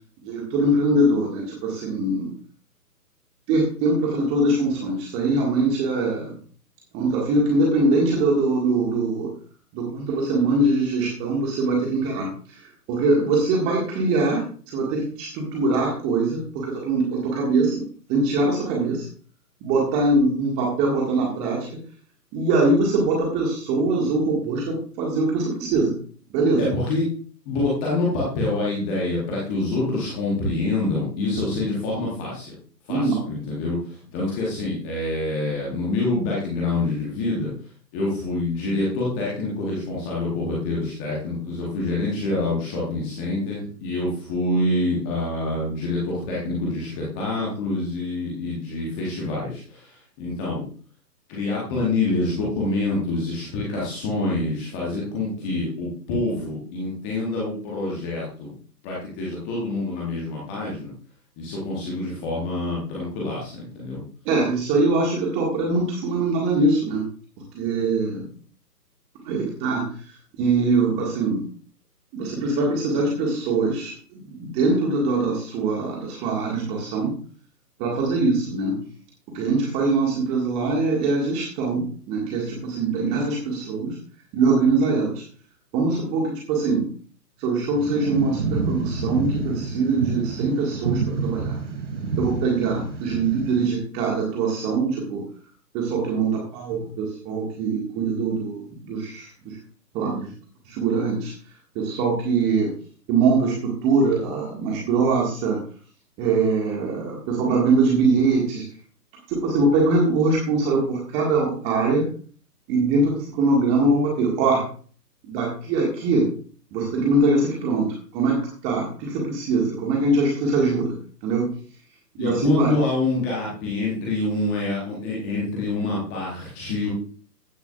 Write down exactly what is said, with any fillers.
diretor empreendedor, né? Tipo assim, ter tempo para fazer todas as funções. Isso aí realmente é, é um desafio que, independente do, do, do, do, do quanto você mande de gestão, você vai ter que encarar. Porque você vai criar, você vai ter que estruturar a coisa, porque está falando com a tua cabeça, tem que tirar da sua cabeça, botar em, em papel, botar na prática, e aí você bota pessoas ou robôs para fazer o que você precisa. Beleza. É, porque botar no papel a ideia para que os outros compreendam, isso eu sei de forma fácil. Fácil, hum. entendeu? Tanto que, assim, é, no meu background de vida, eu fui diretor técnico responsável por roteiros técnicos, eu fui gerente geral de shopping center e eu fui uh, diretor técnico de espetáculos e, e de festivais. Então, criar planilhas, documentos, explicações, fazer com que o povo entenda o projeto para que esteja todo mundo na mesma página, isso eu consigo de forma tranquilaça, entendeu? É, isso aí eu acho que a tua obra é muito fundamentada nisso, né? Porque aí que tá, e assim, você vai precisar de pessoas dentro da, da, sua, da sua área de atuação para fazer isso, né? O que a gente faz na nossa empresa lá é, é a gestão, né? Que é tipo assim, pegar essas pessoas e organizar elas. Vamos supor que, tipo assim, seu show seja uma superprodução que precisa de cem pessoas para trabalhar. Eu vou pegar os líderes de cada atuação, tipo, o pessoal que monta palco, o pessoal que cuida do, do, dos, dos, lá, dos figurantes, o pessoal que, que monta a estrutura mais grossa, é, o pessoal para venda de bilhetes. Tipo assim, eu pego o responsável por cada área e dentro desse cronograma eu vou bater. Ó, daqui a aqui, você tem que manter isso aqui pronto. Como é que tá? O que você precisa? Como é que a gente ajuda, se ajuda? Entendeu? E assim quando há um gap entre, um, entre uma parte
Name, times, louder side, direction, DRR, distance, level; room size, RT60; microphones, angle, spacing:
voice 1, 0.2-2.3 3.5-6.4 6.9-9.3 9.7-17.8 18.1-19.1 19.6-21.8 22.3-26.0 26.3-26.7 32.9-33.2 64.3-67.0 67.5-68.3 69.2-71.5 72.1-77.1 77.8-78.8 79.3-84.0 84.3-85.2 85.7-86.9 87.4-91.6 92.2-95.3 95.7-99.6 99.9-100.3 100.7-101.3 101.8-102.7 103.1-105.6 106.2-108.6 109.3-112.1 112.7-114.6 115.2-116.3 116.7-121.0 121.2-121.5 122.2-122.7, right 3 dB, 15° right, -1 dB, 1.8 m, -22 dB
voice 2, 26.6-27.1 27.5-32.5 32.9-37.5 37.9-50.6 51.3-58.5 58.8-60.9 61.4-64.0 122.2-126.9, left 2 dB, 5° left, -4 dB, 0.8 m, -26 dB
sound 1, 87.8-93.7, right 3 dB, 45° right, 2.6 m, -28 dB
15.0 x 10.0 x 2.4 m, 0.43 s
figure-of-eight pair, 140°, 49 cm